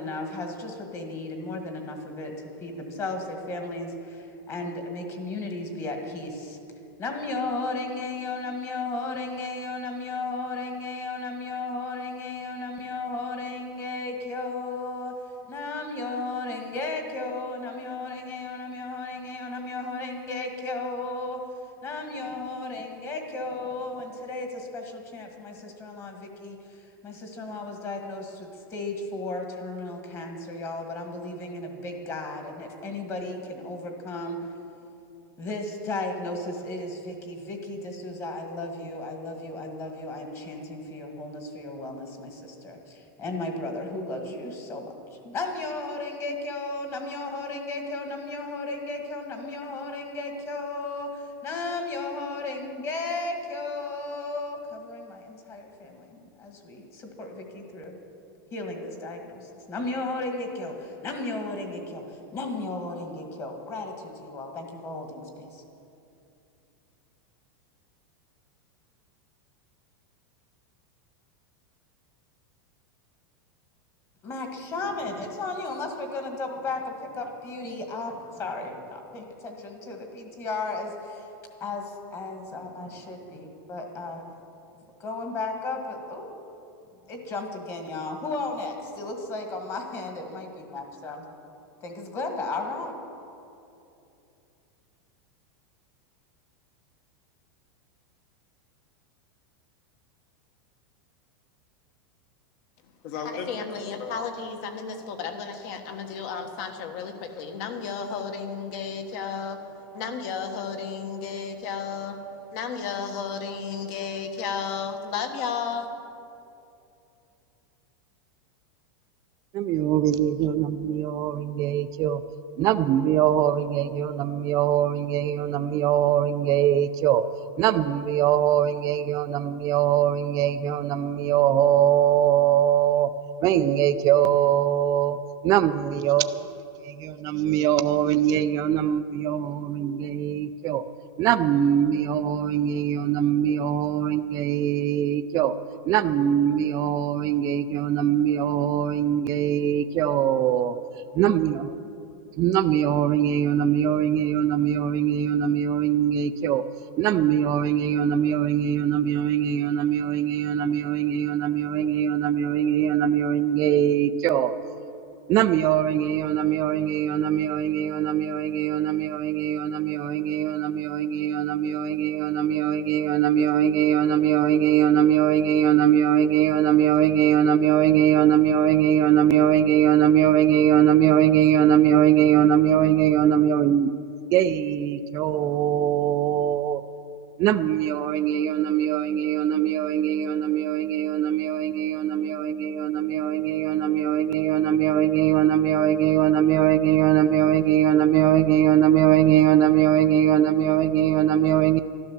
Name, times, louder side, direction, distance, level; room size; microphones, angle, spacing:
voice 1, 0.0-2.3 2.6-6.6 7.0-15.1 15.5-21.4 21.8-34.4 35.4-44.9 45.2-58.0 58.5-65.6 74.2-81.3 81.6-84.2 85.0-86.3 87.1-91.2 91.8-92.9, left 2 dB, 25° left, 1.7 m, -34 dB
voice 2, 103.0-112.2 112.5-115.9, left 6 dB, 45° left, 1.4 m, -33 dB
voice 3, 119.5-122.2 122.6-127.2 127.6-133.1 133.4-135.2 135.4-136.5 136.8-140.8 141.2-145.5 145.9-150.7 151.1-151.7 152.4-156.6 157.0-164.5 165.3-183.9 184.3-186.8 187.4-201.8, right 11 dB, 30° right, 0.4 m, -21 dB
12.0 x 12.0 x 7.3 m
supercardioid pair, 160°, 12 cm